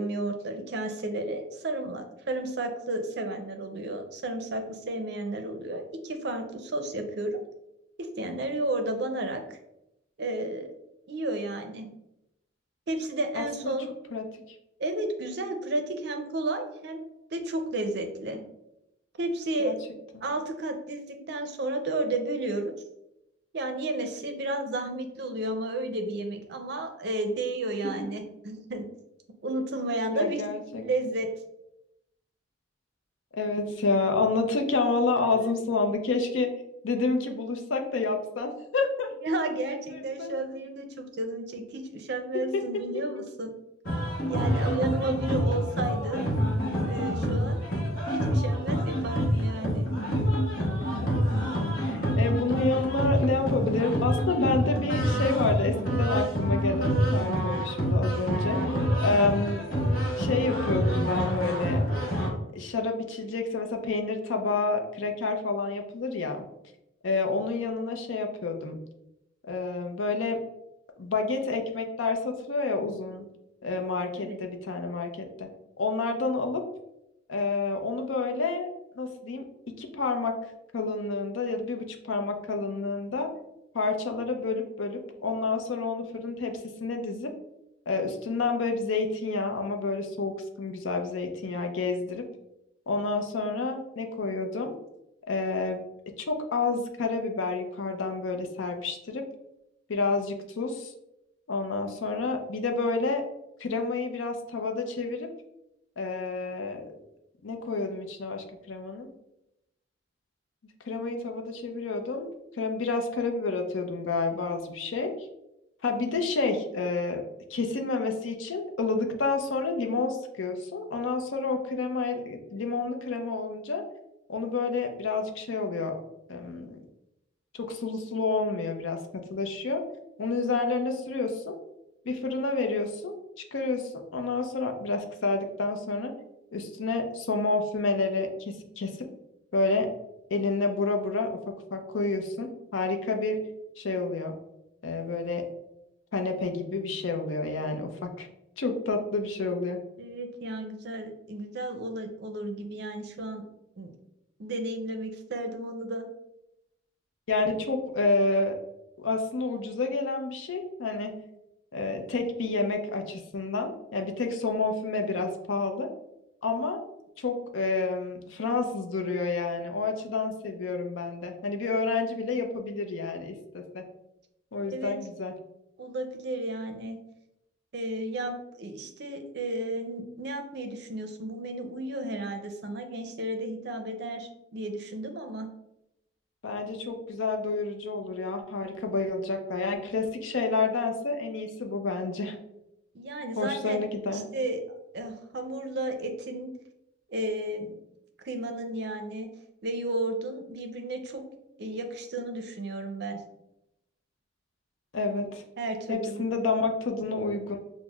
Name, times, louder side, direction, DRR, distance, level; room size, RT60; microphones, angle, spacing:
voice 1, 0.0-7.4 8.0-9.6 10.2-10.7 11.1-11.9 12.9-13.9 14.8-17.0 17.3-18.4 19.2-19.8 20.2-22.8 23.5-28.9 29.4-30.5 30.8-31.3 35.3-35.5 39.2-43.5 44.3-46.2 46.9-47.6 48.2-49.9 74.1-74.4 150.0-153.4 153.8-153.9 154.4-156.1 174.7-175.0 175.8-177.0 177.7-185.5 192.9-193.8 194.1-194.6 194.9-196.5 197.1-197.8 198.2-199.3 199.6-201.2 201.6-203.2 205.6-206.2, right 1 dB, 60° right, 6 dB, 0.5 m, -32 dB
voice 2, 13.4-13.8 14.1-14.2 19.6-19.8 20.1-20.2 30.1-31.1 33.4-36.5 36.8-39.1 39.6-40.3 42.5-42.6 44.5-44.7 51.1-59.6 60.2-61.8 62.5-66.5 67.0-68.8 69.5-70.4 71.0-73.3 73.6-75.5 75.8-76.6 77.3-78.7 78.9-79.4 79.8-80.4 80.7-83.3 83.7-87.3 87.9-92.2 92.9-94.8 95.3-95.8 96.2-99.2 99.9-100.9 101.5-103.2 103.6-105.3 106.0-106.9 107.4-109.1 110.9-115.1 115.8-117.2 117.5-123.8 124.3-126.0 126.3-126.8 127.6-129.0 129.3-129.8 130.2-131.6 132.0-133.1 133.5-136.1 136.5-138.9 139.5-139.9 140.3-143.4 143.8-144.4 144.8-145.4 146.1-148.3 148.6-149.8 157.3-158.6 159.0-161.2 161.7-165.9 166.4-166.8 167.2-173.8 174.5-175.3 186.4-192.4 193.4-194.3 204.9-205.4 205.9-207.6, left 3 dB, 85° left, 4 dB, 0.5 m, -29 dB
sound 1, 43.9-62.3, equal, 45° left, 1.0 m, -27 dB
6.0 x 2.1 x 2.3 m, 0.84 s
head